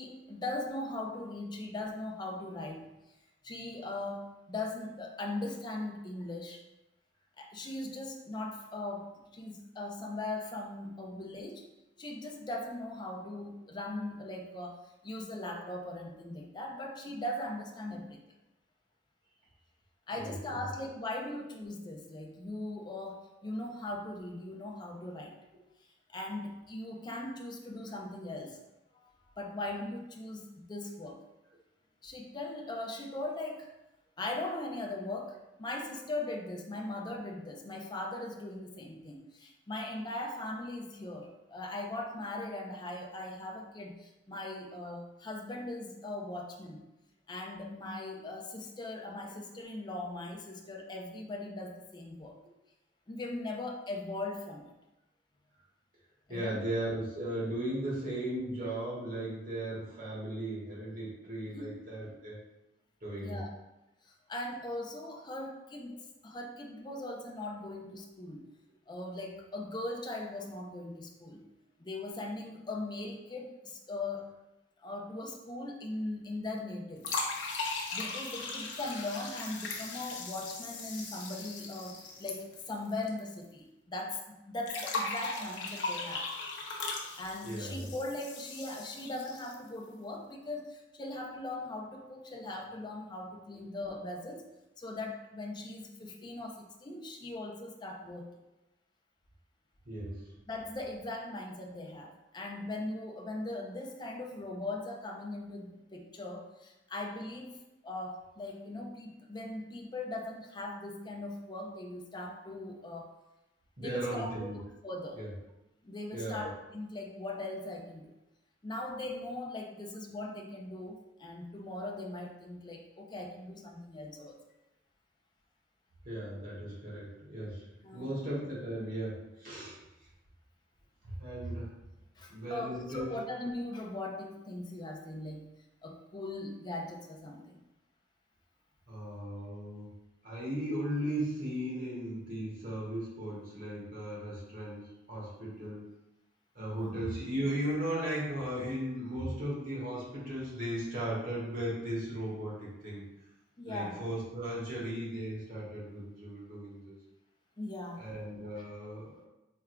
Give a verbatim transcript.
She does know how to read, she does know how to write, she uh, doesn't understand English. She is just not uh, she's uh, somewhere from a village. She just doesn't know how to run, like uh, use a laptop or anything like that, but she does understand everything. I just Okay. asked, like, why do you choose this? Like, you uh, you know how to read, you know how to write, and you can choose to do something else, but why do you choose this work? She tell uh, she told, like, I don't know any other work. My sister did this. My mother did this. My father is doing the same thing. My entire family is here. Uh, I got married and I, I have a kid. My uh, husband is a watchman, and my uh, sister, uh, my sister-in-law, my sister, everybody does the same work, and we've never evolved from it. I Yeah, don't. they are uh, doing the same job like their family hereditary, like that they're doing Yeah. it. And also her kids her kid was also not going to school. Uh, like, a girl child was not going to school. They were sending a male kid uh, uh, to a school in in their native, because the kid can learn and become a watchman in somebody, uh, like somewhere in the city. That's that's the exact mindset they have. And she Yeah. told, like, she she doesn't have to go to work because she'll have to learn how to cook, she'll have to learn how to clean the vessels, so that when she's fifteen or sixteen she also start working. Yes. That's the exact mindset they have. And when you when the this kind of robots are coming into the picture, I believe, uh, like, you know, peop- when people doesn't have this kind of work, they will start to uh, they will Their own start to thing. look further. Yeah. They will start Yeah. to think, like, what else I can do. Now they know, like, this is what they can do, and tomorrow they might think, like, okay, I can do something else also. Yeah, that is correct. Yes. Most um, of the time, yeah. And where uh, is so this? what are the new robotic things you have seen, like, uh, cool gadgets or something? Uh, I only seen in the service spots like uh, restaurants, hospital, uh, hotels. You you know, like uh, in most of the hospitals, they started with this robotic thing. Like Yeah. for surgery, they started with do- doing this, Yeah. and uh,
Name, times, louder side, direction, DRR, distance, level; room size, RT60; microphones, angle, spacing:
voice 1, 0.0-2.9 3.4-6.6 7.4-11.6 12.0-18.2 20.1-25.4 26.1-28.6 28.9-29.1 29.4-31.2 32.0-33.7 34.2-46.8 47.3-52.4 53.1-54.7 56.3-56.6 61.5-61.7 63.2-63.5 64.0-68.5 68.9-71.5 71.8-74.3 74.8-77.1 77.9-86.3 87.2-94.4 94.8-98.3 100.5-107.6 107.8-113.1 113.8-114.3 114.8-115.2 115.8-118.1 118.6-124.4 127.8-128.1 132.2-135.5 135.8-137.6 146.8-147.0 153.6-154.0 157.6-158.0, left 2 dB, 25° left, 0 dB, 0.5 m, -40 dB
voice 2, 20.1-20.7 56.3-62.4 63.0-63.4 87.4-87.9 99.8-100.2 113.8-114.6 115.2-115.3 116.1-116.5 126.0-129.8 131.0-131.7 132.3-133.1 138.9-145.9 146.5-153.0 153.7-156.9 158.0-159.2, right 1 dB, 50° right, -6 dB, 1.5 m, -37 dB
sound 1, 77.0-83.2 83.4-83.5 84.7-89.7, left 3 dB, 80° left, 0.7 m, -38 dB
4.5 x 3.6 x 2.2 m, 0.95 s
head